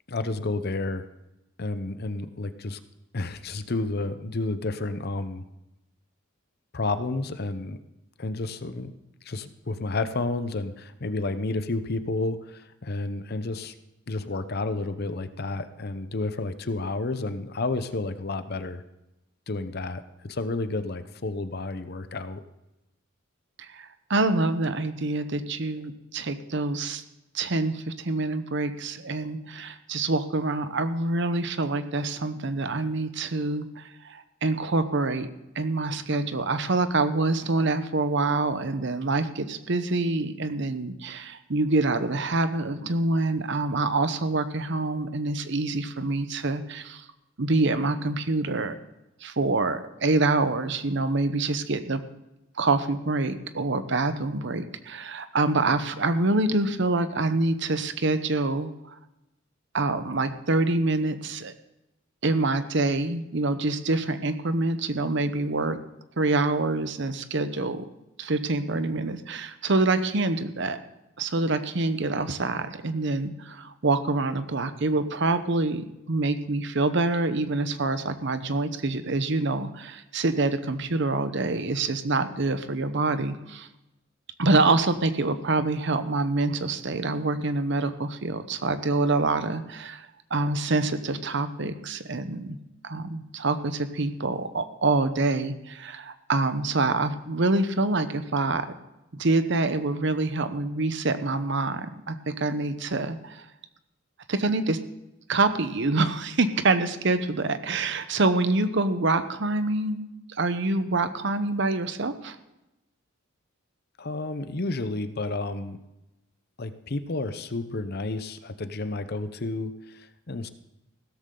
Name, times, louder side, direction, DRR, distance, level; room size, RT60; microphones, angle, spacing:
voice 1, 0.1-1.1 1.6-2.8 3.1-5.4 6.7-7.8 8.2-8.9 9.2-13.7 14.1-18.8 19.5-22.4 114.0-115.8 116.6-120.5, left 2 dB, 50° left, 11 dB, 0.7 m, -31 dB
voice 2, 23.7-27.0 27.3-35.3 35.5-47.0 47.4-48.7 49.2-52.0 52.6-59.0 59.7-61.5 62.2-65.8 66.2-67.8 68.2-70.8 71.2-83.7 84.4-92.6 92.8-98.7 99.1-103.4 104.3-104.8 105.3-112.4, right 2 dB, 60° right, 11 dB, 0.9 m, -26 dB
16.0 x 13.0 x 3.9 m, 0.94 s
head